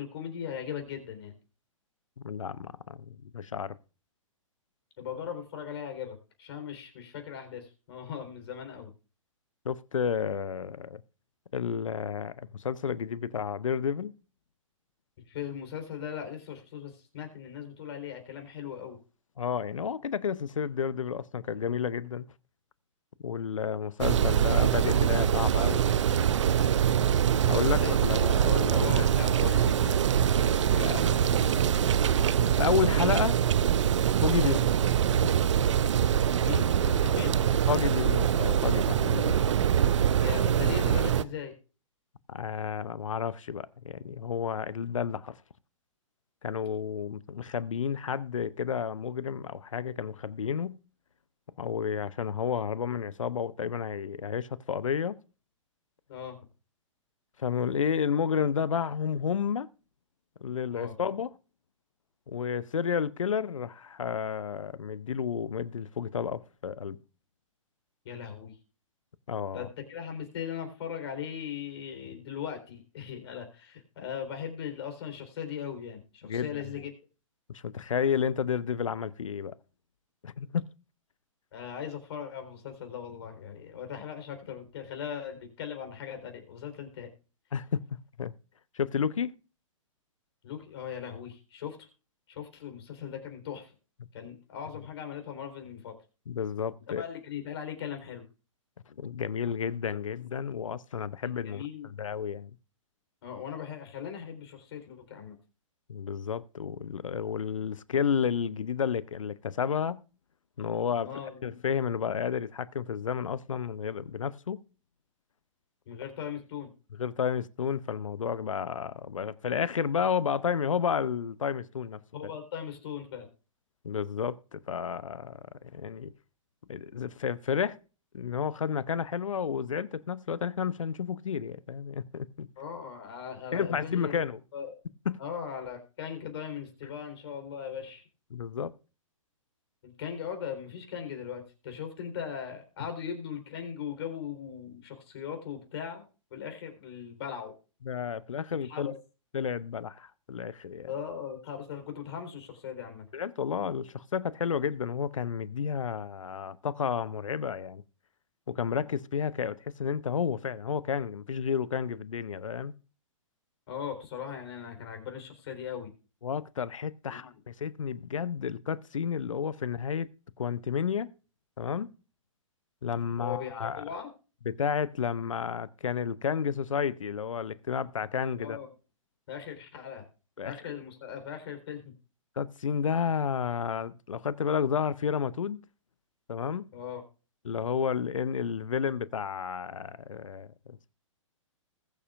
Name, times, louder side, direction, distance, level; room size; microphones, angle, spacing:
voice 1, 0.0-1.4 5.0-8.9 15.3-19.0 27.6-27.9 28.7-30.0 34.4-34.6 36.4-37.4 40.2-41.5 56.1-56.4 60.7-60.9 68.0-68.6 69.5-76.9 81.5-87.1 90.4-91.9 92.3-93.7 94.1-96.0 96.9-98.3 101.2-101.9 103.2-105.4 110.9-111.5 115.9-116.7 122.1-123.3 132.6-134.2 134.5-134.7 135.2-138.0 139.8-146.0 146.3-147.5 148.7-148.9 150.9-153.1 163.7-165.9 167.0-167.4 173.2-174.1 178.4-178.7 179.3-180.0 180.4-181.9 186.7-187.0, left 8 dB, 50° left, 3.9 m, -39 dB
voice 2, 2.2-3.8 9.6-11.0 11.5-14.1 19.4-22.3 23.2-26.0 27.4-29.1 30.7-31.5 32.5-33.4 34.2-34.6 35.2-35.3 37.7-39.4 42.3-45.4 46.4-50.8 51.6-55.2 57.4-59.7 60.4-61.4 62.3-67.0 69.3-69.7 76.2-76.6 77.5-79.5 80.2-80.7 87.5-87.8 88.2-88.3 88.7-89.3 96.3-97.0 99.0-102.5 105.9-110.0 110.6-111.1 111.4-114.6 117.0-122.3 123.8-126.1 126.7-127.8 128.1-132.5 133.5-134.4 135.1-135.2 138.3-138.7 147.8-148.9 149.3-150.9 153.1-157.8 158.5-162.7 166.2-170.1 170.4-171.1 171.6-171.9 172.8-173.8 174.5-178.6 180.4-180.8 182.4-185.6 186.3-186.6 187.4-190.9, left 7 dB, 75° left, 0.7 m, -31 dB
sound 1, 24.0-41.2, right 9 dB, 65° right, 0.6 m, -24 dB
20.5 x 6.9 x 2.5 m
figure-of-eight pair, 120°, 17 cm